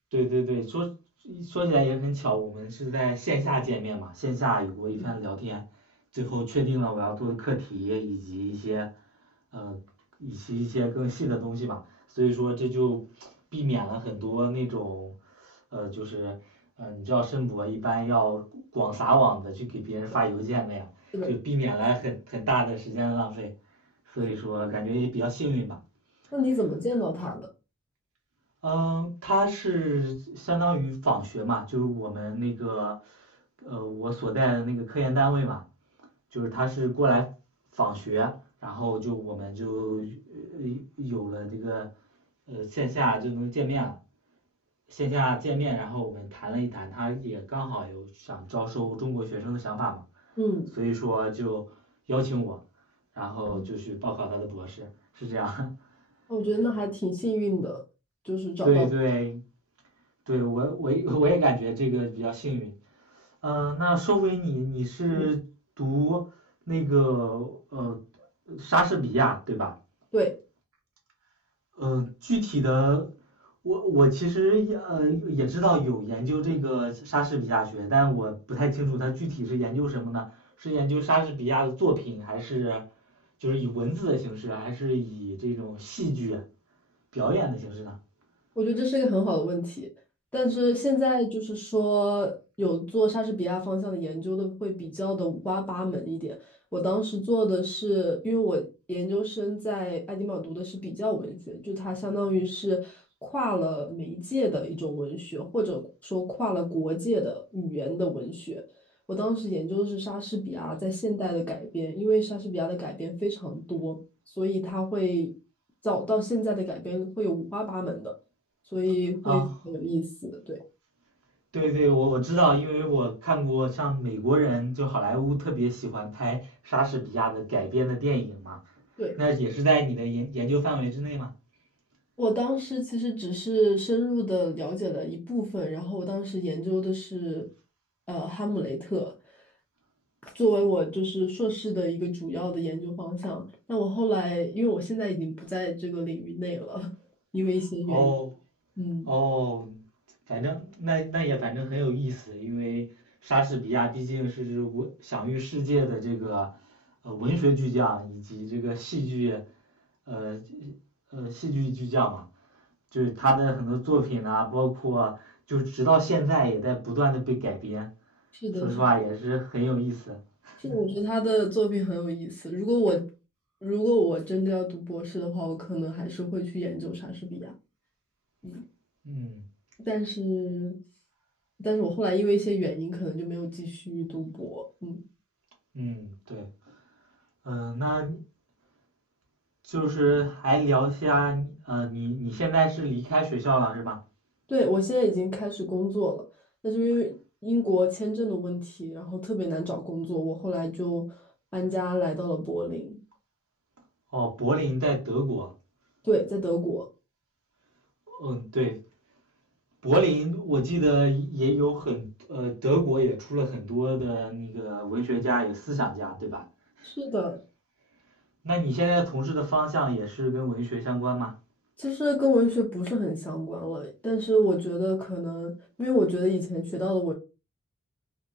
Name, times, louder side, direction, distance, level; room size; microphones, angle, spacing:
voice 1, 0.1-0.9 1.2-5.6 6.1-8.9 9.5-9.8 10.2-11.8 12.2-15.1 15.7-16.4 16.8-20.9 21.3-23.5 24.1-25.8 28.6-32.9 33.6-35.6 36.3-37.3 37.8-38.3 38.6-41.9 42.5-43.9 44.9-50.0 50.8-51.6 52.1-52.6 53.2-54.9 55.2-55.7 58.6-59.4 60.3-62.7 63.4-65.4 65.8-66.2 66.7-68.0 68.5-69.7 71.8-73.1 73.6-80.3 80.6-82.8 83.4-86.4 87.1-87.9 119.2-119.5 121.5-126.4 126.6-128.6 129.2-131.3 147.9-148.3 149.1-149.8 150.3-152.9 153.2-156.5 157.0-159.4 160.1-160.7 161.1-162.2 162.9-167.9 168.6-170.2 170.4-170.8 179.0-179.4 185.7-186.5 187.4-188.2 189.7-194.0 204.1-205.5 208.1-208.8 209.8-216.4 218.4-221.3, right 2 dB, 80° right, 1.0 m, -27 dB
voice 2, 26.3-27.5 50.4-50.7 53.5-53.6 56.3-57.8 58.2-58.9 65.1-65.2 70.1-70.4 88.6-89.9 90.3-96.4 96.7-108.6 109.1-114.0 114.4-115.3 115.8-118.1 118.7-120.6 129.0-129.2 132.2-137.5 138.1-139.1 140.3-146.9 147.3-148.1 148.8-149.1 168.4-168.8 170.6-173.1 173.6-177.5 178.4-178.6 179.9-180.8 181.6-185.0 194.5-196.2 196.6-197.1 197.4-201.2 201.5-203.0 206.0-206.9 216.8-217.4 221.8-225.5 225.8-227.1, equal, 5° left, 0.8 m, -28 dB
2.9 x 2.8 x 2.5 m
head